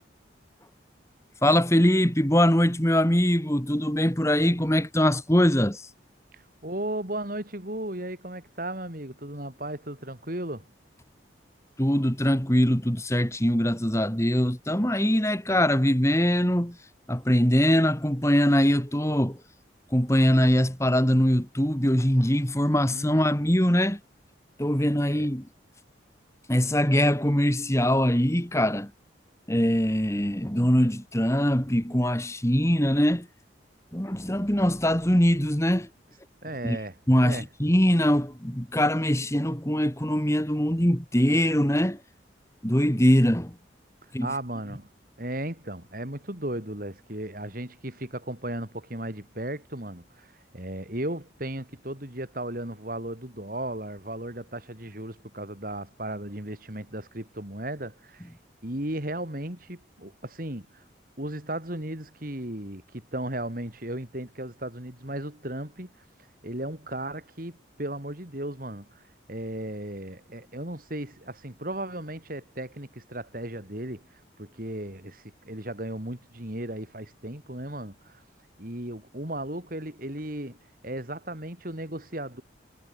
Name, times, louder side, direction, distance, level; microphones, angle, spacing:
voice 1, 1.4-5.8 11.8-16.8 17.1-19.4 19.9-24.0 24.6-25.5 26.5-28.9 29.5-33.3 33.9-35.9 36.6-36.8 37.1-42.0 42.6-43.5 44.1-44.3, equal, 15° left, 2.7 m, -22 dB
voice 2, 6.3-10.7 22.9-23.2 25.1-25.3 36.4-37.5 44.2-44.9 45.2-58.3 58.6-60.8 61.2-65.9 66.4-69.0 69.3-74.1 74.4-78.2 78.6-80.6 80.8-82.4, right 1 dB, 45° right, 3.5 m, -35 dB
head